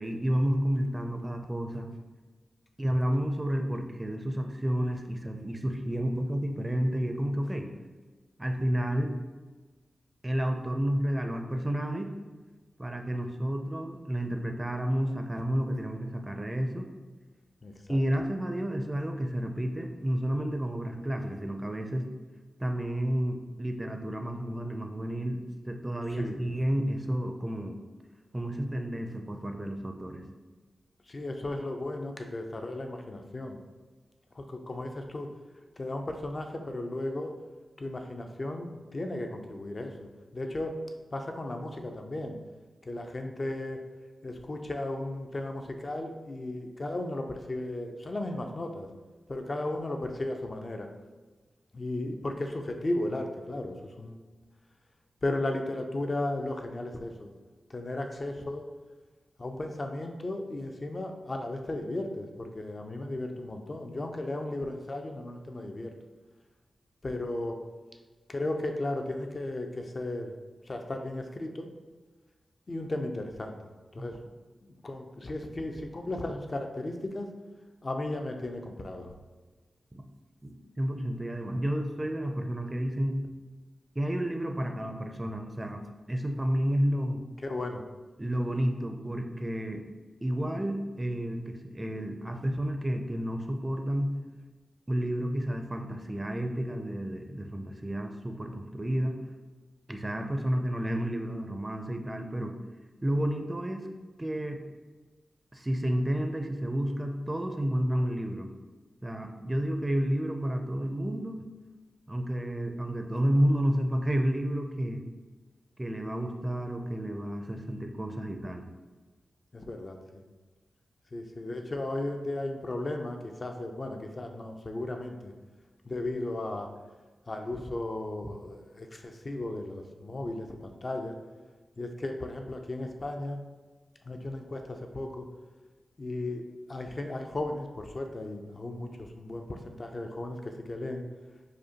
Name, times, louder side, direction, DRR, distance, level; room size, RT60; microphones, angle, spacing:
voice 1, 0.0-1.9 2.8-7.7 8.4-9.1 10.2-12.1 12.8-16.9 17.9-22.1 22.6-27.8 28.3-30.2 74.0-74.1 79.9-80.0 80.4-83.3 84.0-85.8 86.1-87.2 88.2-89.9 90.2-94.1 94.9-99.2 99.9-102.6 103.0-103.8 104.2-104.6 105.5-108.5 109.0-111.4 112.1-115.0 115.8-118.6, equal, 25° right, 4 dB, 0.4 m, -30 dB
voice 2, 17.6-18.0 26.2-26.6 31.1-33.6 34.4-35.3 35.8-37.3 37.8-40.8 41.1-42.4 42.9-43.8 44.2-48.9 49.3-50.9 51.7-54.2 55.2-57.3 57.7-58.6 59.4-65.9 67.0-67.6 68.3-70.3 70.7-71.7 72.7-73.6 73.9-74.2 74.6-77.3 77.8-79.1 87.4-87.8 119.5-120.2 121.1-125.3 125.8-126.7 127.3-131.2 131.8-133.4 134.0-135.3 136.0-136.4 136.7-141.0, left 2 dB, 45° left, 4 dB, 0.4 m, -35 dB
5.0 x 2.1 x 2.8 m, 1.3 s
cardioid pair, 50°, 0 cm